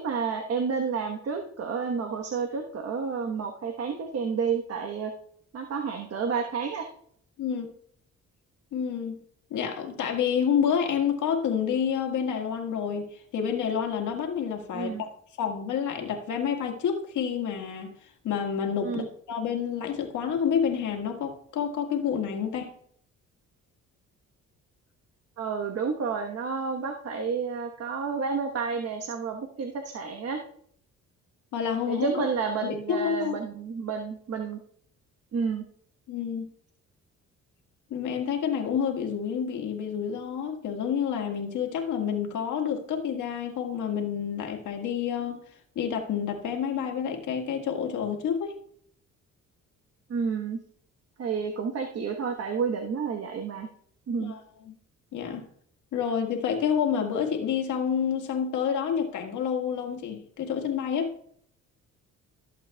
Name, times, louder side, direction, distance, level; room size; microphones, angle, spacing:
voice 1, 0.0-5.1 5.5-6.8 14.7-15.0 18.8-19.1 25.4-30.4 31.9-34.6 35.3-35.6 50.1-50.6 51.2-53.7 54.1-54.3, right 5 dB, 55° right, 1.2 m, -30 dB
voice 2, 7.4-7.7 8.7-9.2 9.5-15.1 15.4-17.9 18.2-22.7 31.5-32.3 32.6-33.4 36.1-36.5 37.9-45.4 45.8-48.6 54.2-54.7 55.1-55.4 55.9-61.1, left 7 dB, 75° left, 1.8 m, -29 dB
15.0 x 7.8 x 2.3 m
cardioid pair, 90°, 30 cm